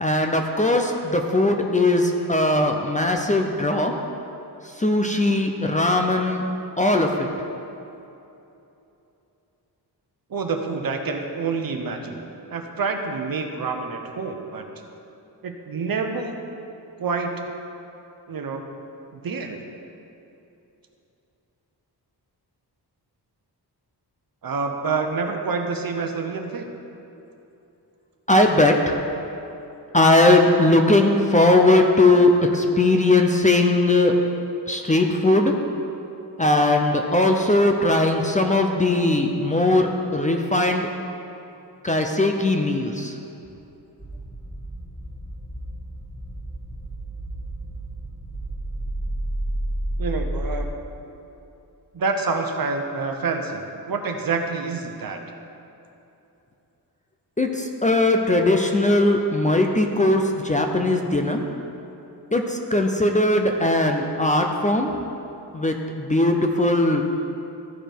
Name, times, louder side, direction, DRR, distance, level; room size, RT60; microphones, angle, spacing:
voice 1, 0.0-3.9 4.6-6.4 6.8-7.3 28.3-29.0 29.9-34.1 34.7-35.5 36.4-40.9 41.8-43.2 57.4-61.4 62.3-64.9 65.5-67.0, left 2 dB, 20° left, 3 dB, 0.5 m, -19 dB
voice 2, 10.3-12.2 12.5-14.6 15.4-16.3 17.0-17.5 18.3-18.6 19.1-19.6 24.4-26.7 50.0-50.7 51.9-55.2, right 4 dB, 55° right, 4 dB, 0.9 m, -27 dB
sound 1, 44.0-50.6, right 1 dB, 10° right, 1.5 m, -31 dB
14.5 x 5.0 x 4.5 m, 2.9 s
wide cardioid pair, 155°, 40 cm